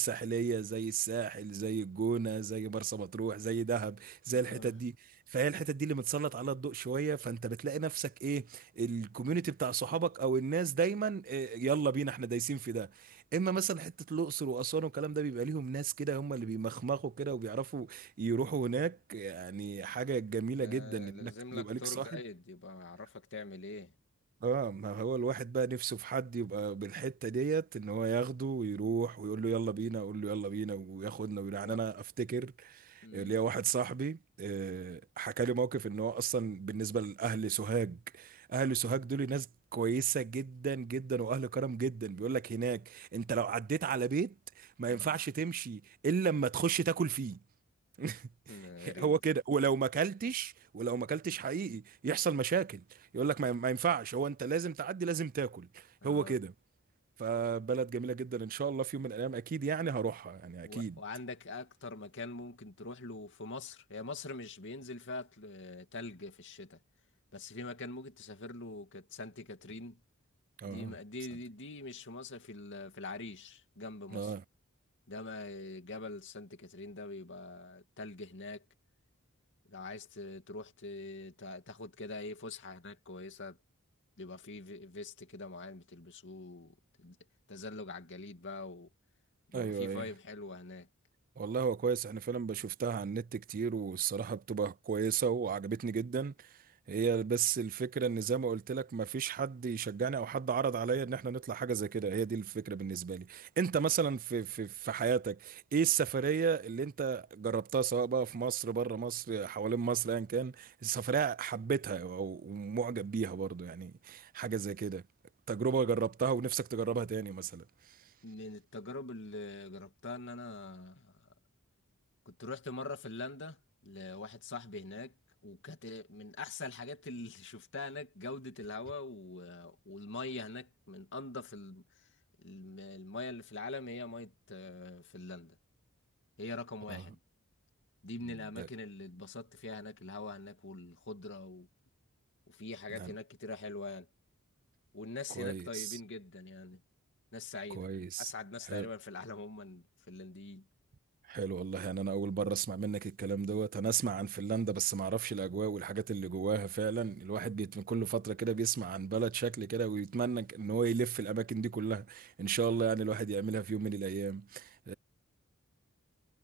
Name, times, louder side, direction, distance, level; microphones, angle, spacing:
voice 1, 0.0-5.0 5.3-22.2 24.4-47.4 48.0-56.5 57.2-61.0 70.6-70.9 74.1-74.4 89.5-90.1 91.4-96.3 96.9-115.0 115.5-117.6 136.9-137.0 138.3-138.7 143.0-143.1 145.4-146.0 147.7-148.3 148.7-148.9 151.3-164.9, right 6 dB, 40° right, 0.4 m, -33 dB
voice 2, 4.3-4.7 20.6-23.9 31.6-31.8 33.0-33.3 44.9-45.2 48.5-49.2 56.0-56.3 60.6-66.8 67.3-70.0 70.6-74.3 75.1-78.6 79.7-83.6 84.2-87.2 87.5-88.9 89.5-90.9 118.2-121.1 122.3-125.1 125.4-131.8 132.4-135.6 136.4-137.2 138.0-141.7 142.5-144.1 144.9-146.8 147.3-147.9 148.2-150.6, left 3 dB, 60° left, 2.4 m, -44 dB
head